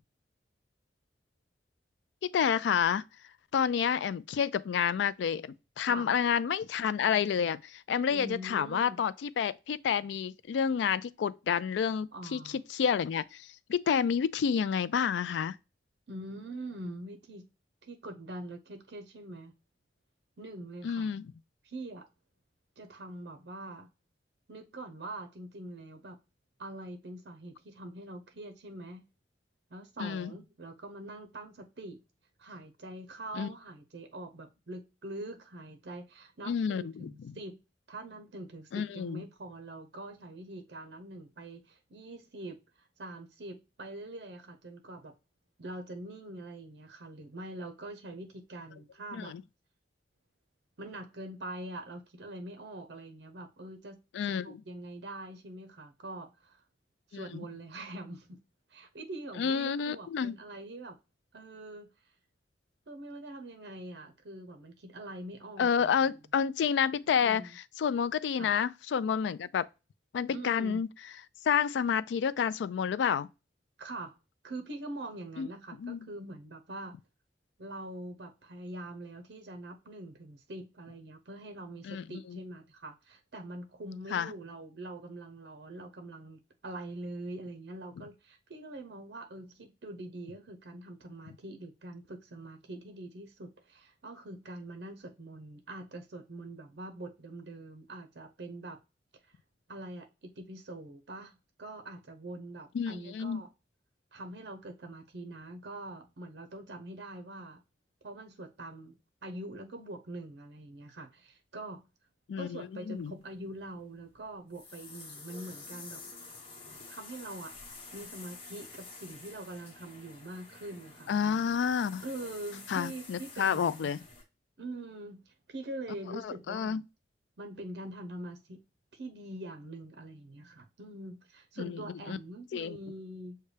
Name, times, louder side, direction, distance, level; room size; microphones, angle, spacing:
voice 1, 2.2-3.0 3.5-12.4 12.7-15.6 20.8-21.3 30.0-30.3 33.4-33.5 36.4-37.4 38.7-39.2 49.1-49.4 54.1-54.6 57.1-57.4 59.4-60.4 65.6-67.4 67.8-69.7 70.1-70.9 71.4-73.3 75.4-75.5 75.8-76.1 81.8-82.4 84.1-84.3 102.7-103.4 112.3-113.1 121.1-122.0 122.7-124.0 126.1-126.8 131.6-131.8 132.1-132.2 132.5-132.8, left 7 dB, 80° left, 0.3 m, -29 dB
voice 2, 5.8-6.2 8.1-9.0 12.1-12.6 16.1-17.5 17.8-19.5 20.4-21.1 21.6-22.1 22.8-23.9 24.5-26.2 26.6-29.0 29.7-32.0 32.4-37.6 37.9-45.1 45.6-49.3 50.8-54.0 54.3-56.6 57.1-58.4 58.7-61.0 61.3-61.9 62.9-65.9 67.0-67.6 68.4-68.5 70.3-70.8 73.8-74.2 74.4-77.0 77.6-98.8 99.7-103.5 104.1-107.6 108.0-109.0 109.2-111.8 112.4-116.0 116.9-117.6 117.9-121.4 122.0-123.9 124.6-126.8 127.4-128.6 128.9-133.4, right 1 dB, 65° right, 0.7 m, -44 dB
sound 1, 113.0-124.2, left 3 dB, 30° left, 1.0 m, -49 dB
6.5 x 2.2 x 3.2 m
head